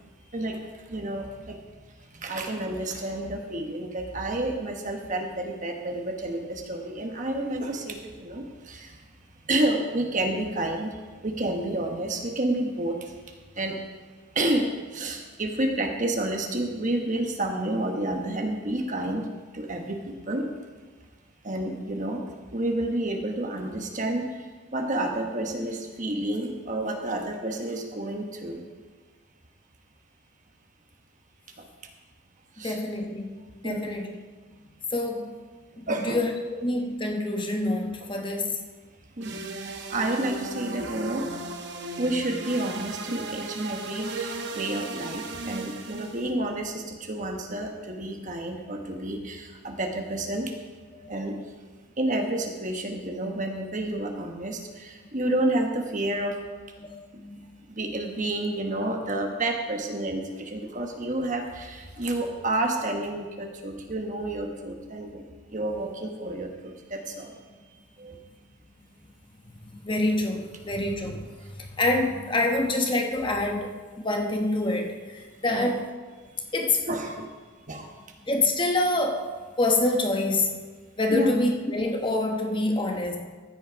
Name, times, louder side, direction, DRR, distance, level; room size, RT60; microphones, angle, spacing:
voice 1, 0.9-1.6 2.1-8.9 9.5-10.9 11.2-13.0 13.6-13.8 14.3-14.7 14.9-19.2 19.5-20.4 21.4-22.2 22.5-24.2 24.7-28.6 32.6-32.8 33.6-34.0 35.9-36.2 39.2-41.3 42.0-50.5 51.1-51.3 52.0-56.3 57.7-65.2 65.5-67.3 68.0-68.1 75.5-75.7 76.9-77.3 77.7-77.9 81.1-81.4, right 1 dB, 35° right, 3 dB, 1.2 m, -30 dB
voice 2, 32.6-34.1 34.9-35.4 35.7-36.3 36.6-38.6 50.9-51.1 55.0-55.1 56.8-57.4 69.6-73.7 74.0-75.9 76.5-76.9 78.2-80.5 81.0-83.2, left 2 dB, 25° left, 3 dB, 1.1 m, -26 dB
sound 1, 39.2-46.3, right 3 dB, 55° right, 1.0 m, -36 dB
14.5 x 6.2 x 5.1 m, 1.4 s
head